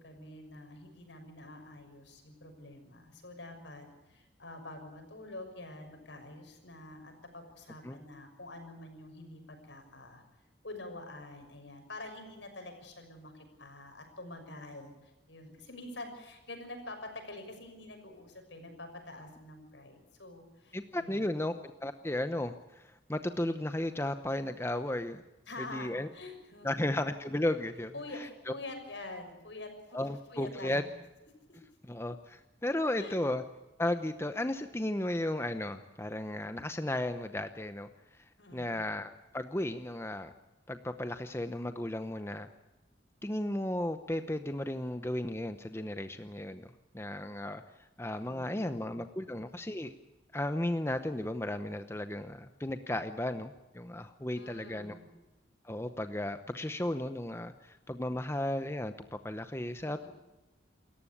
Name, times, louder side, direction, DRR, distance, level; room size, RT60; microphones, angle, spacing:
voice 1, 0.0-10.2 10.6-21.4 25.5-26.8 27.9-30.0 30.3-30.8 31.5-31.6 32.9-33.2 38.4-38.8 48.1-49.4 54.3-55.1 59.8-60.1, left 2 dB, 70° left, 5 dB, 6.3 m, -47 dB
voice 2, 20.7-21.5 21.8-25.2 25.6-26.1 26.6-28.3 29.9-30.8 31.9-33.4 33.8-37.9 38.2-38.3 38.5-40.3 40.7-42.5 43.2-47.6 48.0-49.9 50.3-54.9 55.6-60.1, left 1 dB, 15° left, 9 dB, 0.8 m, -34 dB
28.5 x 14.5 x 8.6 m, 1.1 s
head